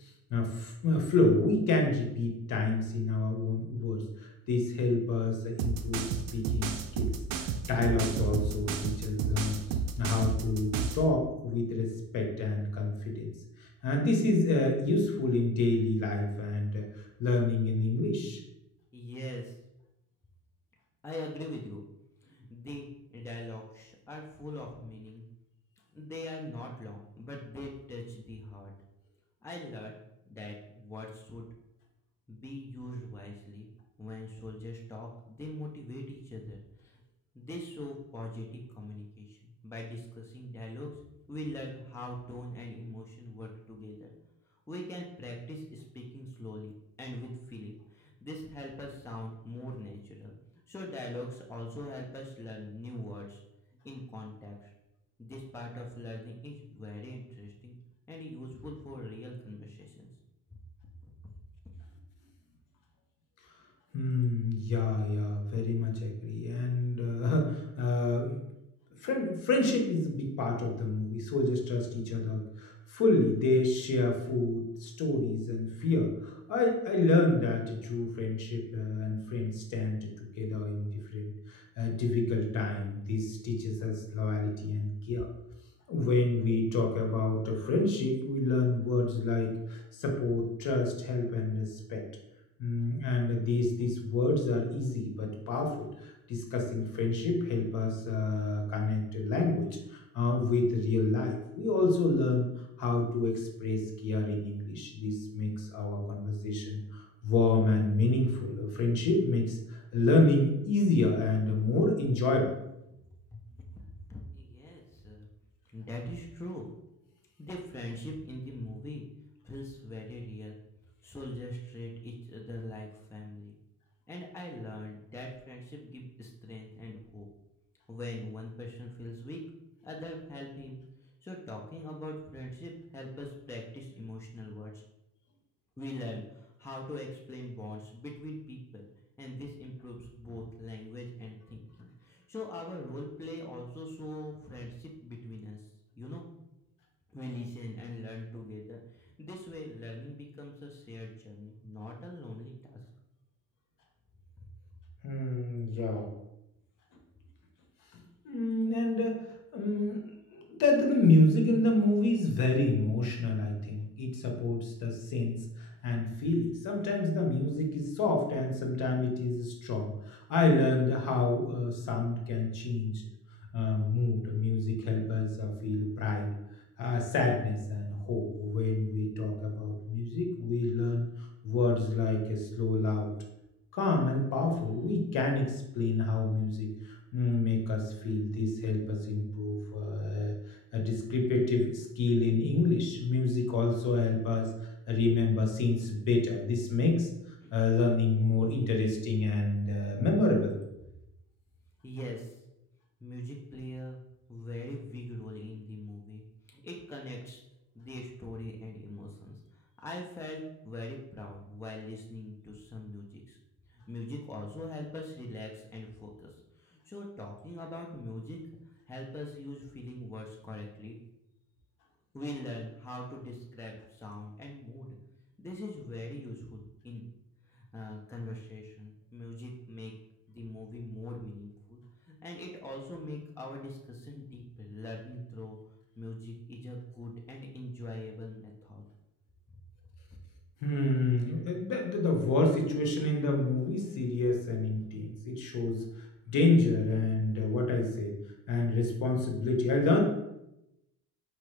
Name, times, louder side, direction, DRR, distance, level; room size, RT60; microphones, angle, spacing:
voice 1, 0.3-7.1 7.4-9.6 10.0-13.3 13.6-18.4 63.9-68.4 69.0-80.1 80.4-85.3 85.9-92.0 92.6-112.5 155.0-156.1 158.2-159.2 159.5-160.0 160.3-173.0 173.5-176.3 176.8-181.0 181.4-183.1 183.7-194.5 194.9-197.1 197.5-200.6 240.6-248.1 248.5-250.0, left 3 dB, 65° left, 3 dB, 1.0 m, -29 dB
sound 1, 5.6-11.0, right 5 dB, 85° right, 0.5 m, -31 dB
voice 2, 18.9-19.6 21.0-21.8 22.2-25.2 25.9-28.7 29.4-31.5 32.3-33.7 34.0-37.0 37.3-41.0 41.3-44.1 44.7-46.7 47.0-50.4 50.7-53.4 53.8-54.7 55.2-57.8 58.1-60.1 61.2-61.3 113.3-113.4 113.7-113.8 114.1-115.3 115.7-116.7 117.4-119.0 119.4-120.5 121.0-123.6 124.1-127.3 127.9-129.4 129.8-134.8 135.8-138.8 139.2-145.7 146.0-146.3 147.1-152.8 197.4-197.6 201.8-202.4 203.0-204.0 204.3-207.4 207.7-213.4 213.7-218.4 218.9-221.0 222.1-225.0 225.4-227.0 227.5-229.9 230.3-235.6 236.0-238.8, left 1 dB, 10° left, 0 dB, 0.6 m, -43 dB
4.8 x 2.9 x 3.2 m, 0.85 s
cardioid pair, 120°, 33 cm